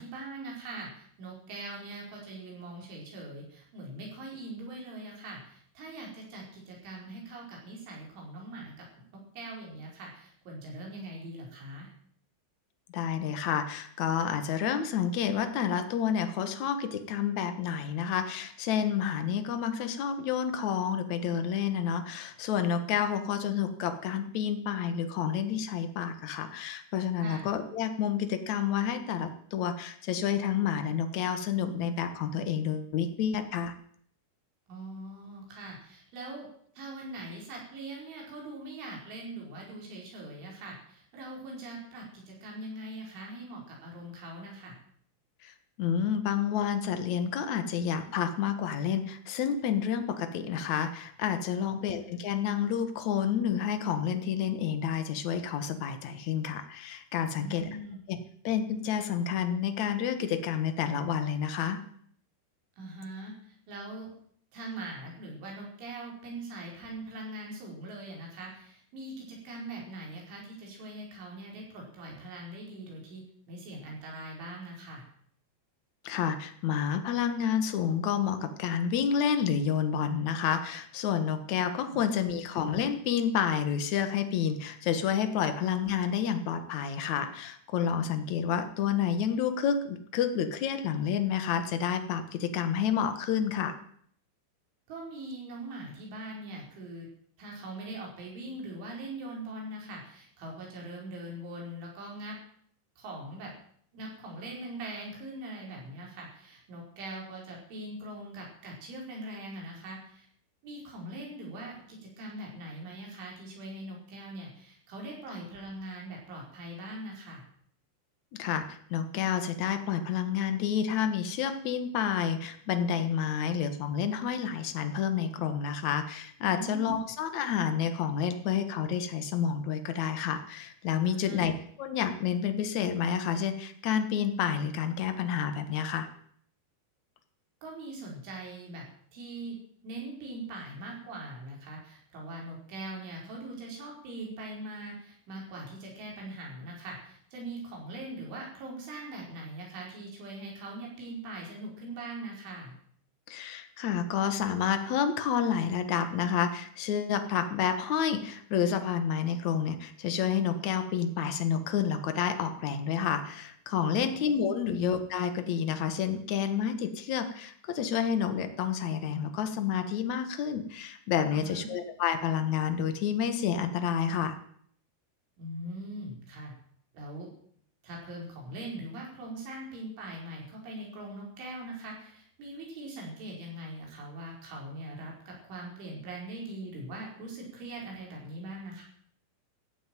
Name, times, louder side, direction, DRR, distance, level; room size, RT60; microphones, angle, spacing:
voice 1, 0.0-8.9 9.4-11.9 27.2-27.5 34.7-36.5 36.8-44.8 51.6-51.9 57.3-58.0 62.8-63.3 63.7-64.1 64.5-73.2 73.5-75.0 81.9-82.0 94.9-97.1 97.4-102.4 103.0-103.5 103.9-110.3 110.6-117.4 126.5-127.0 131.1-131.5 137.6-138.8 139.1-139.6 139.8-152.8 163.9-164.2 164.6-164.8 171.3-171.7 175.4-176.5 176.9-177.3 177.8-188.8, right 1 dB, 80° right, -2 dB, 7.6 m, -42 dB
voice 2, 12.9-33.7 45.4-57.7 58.1-58.2 58.4-61.8 76.0-93.7 118.4-131.5 131.8-136.1 153.3-174.3, left 8 dB, 75° left, 8 dB, 1.7 m, -29 dB
14.5 x 9.3 x 9.2 m, 0.63 s
omnidirectional pair, 5.5 m